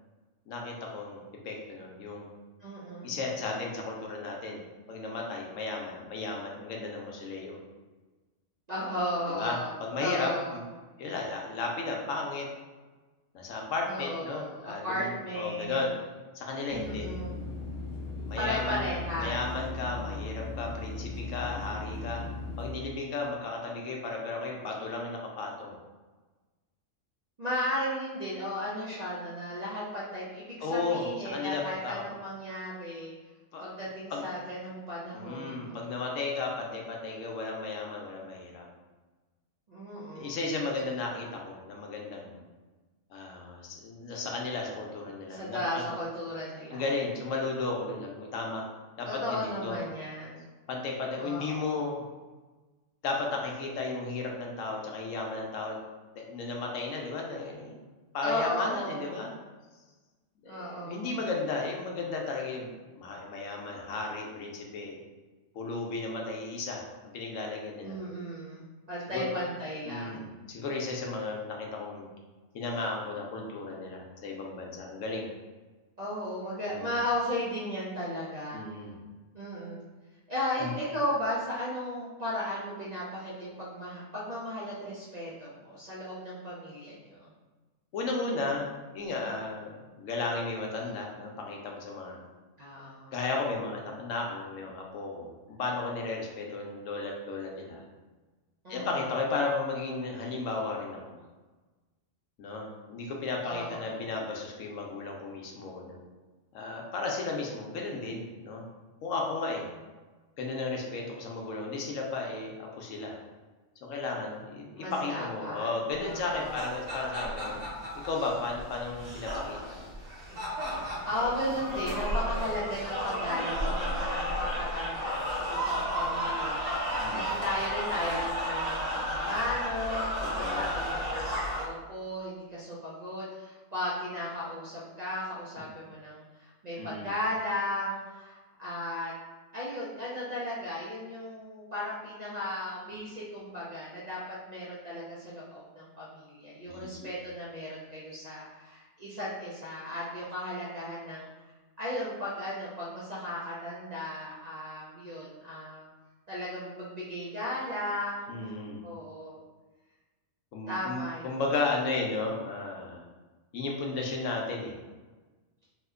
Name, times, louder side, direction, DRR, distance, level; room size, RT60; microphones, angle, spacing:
voice 1, 0.5-2.3 3.0-7.6 9.2-10.6 11.0-12.5 13.3-15.9 16.3-17.1 18.3-18.9 19.1-22.2 22.6-25.8 30.6-32.1 33.5-33.6 34.1-34.3 35.1-38.7 40.1-42.4 43.1-45.9 46.7-48.7 49.0-49.8 50.7-52.0 53.0-55.8 56.2-57.7 58.1-59.3 60.4-65.0 65.5-66.8 67.1-68.0 69.1-69.3 69.9-72.1 72.5-75.3 76.7-77.0 78.5-78.9 80.6-80.7 87.9-88.7 88.9-92.2 93.1-97.8 98.7-101.2 102.4-106.0 106.5-108.6 109.0-109.7 110.4-113.1 113.8-117.6 117.9-119.8 127.0-127.4 130.4-130.7 136.8-137.1 146.7-147.1 158.3-158.8 160.5-163.0 163.5-164.8, left 3 dB, 80° left, 0 dB, 1.0 m, -34 dB
voice 2, 2.6-3.2 8.7-9.7 10.0-10.6 13.9-15.9 16.6-17.4 18.4-19.4 27.4-33.1 33.6-36.0 39.7-40.4 45.3-46.8 49.1-50.5 51.2-51.8 58.2-59.1 60.4-61.2 67.8-70.3 76.0-78.6 79.3-79.8 80.3-87.3 92.6-93.1 98.6-99.0 103.4-104.1 114.8-115.7 116.0-116.7 121.1-126.6 127.1-139.1 139.5-151.3 151.8-155.9 156.3-158.3 158.8-159.4 160.7-161.4, left 1 dB, 50° right, -8 dB, 0.5 m, -35 dB
sound 1, 16.7-22.8, left 3 dB, 65° left, 0.6 m, -38 dB
sound 2, 116.2-131.6, equal, 75° right, 1.2 m, -33 dB
2.9 x 2.1 x 3.5 m, 1.2 s
omnidirectional pair, 1.4 m